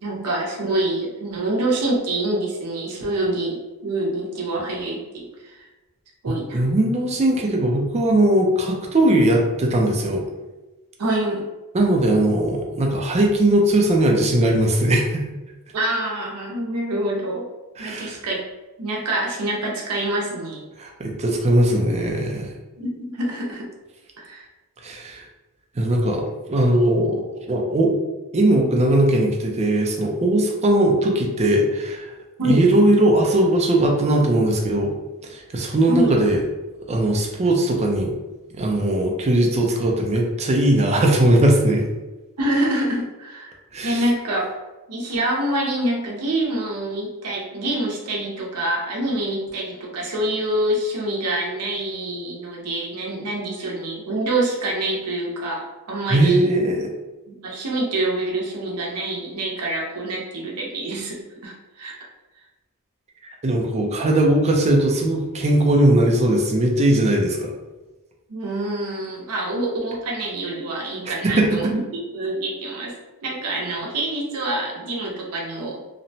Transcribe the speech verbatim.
なんかすごい、あの運動神経いいんですね。そよぎに一番早いって。すごいな。運動神経というか、僕はあの、格闘技やってたんですよ。はい。なので、あの、なんか背筋の強さには自信がありますね。ああ、なるほど。まあ、確かに。なんか背中使いますね。めっちゃ使いますよね。いや、なんか、あの、まあ、お、今僕長野県に来てて、その大阪の時って、はい。いろいろ遊ぶ場所があったなと思うんですけど、そのはい。中で、あの、スポーツとかに、あの、休日を使うってめっちゃいいなと思いますね。え、なんか、私あんまりなんかゲーム見たり、ゲームしたりとか、アニメ見たりとか、そういう趣味がないので、なん、なんでしょうね。運動しかないというか、あんまり、ええ、まあ趣味と呼べる趣味がない、ないから、こうなっているだけです。でもこう、体を動かしてるとすごく健康にもなりそうです。めっちゃいいじゃないですか。うーん、まあ、お動かないよりはいいかなと思って続けてます。なんかあの、平日はジムとかにも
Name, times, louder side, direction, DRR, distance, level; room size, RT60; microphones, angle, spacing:
voice 1, 0.0-3.6 3.8-5.6 6.2-6.6 11.0-11.4 15.7-17.5 17.8-18.4 18.8-20.6 22.8-23.7 24.2-24.5 32.4-32.7 35.9-36.2 42.4-43.5 43.8-44.5 44.9-56.5 57.3-61.9 68.3-71.8 72.1-72.9 73.2-75.8, right 1 dB, 85° right, -2 dB, 0.7 m, -26 dB
voice 2, 6.3-10.2 11.7-15.3 17.8-18.2 20.8-22.5 24.8-25.2 25.8-27.2 27.5-27.9 28.3-32.1 32.4-34.9 35.3-36.4 36.9-38.1 38.5-41.8 43.7-44.0 56.1-56.9 63.4-67.5 71.1-71.7, right 1 dB, 30° right, 1 dB, 0.4 m, -19 dB
2.9 x 2.1 x 2.6 m, 1.1 s
head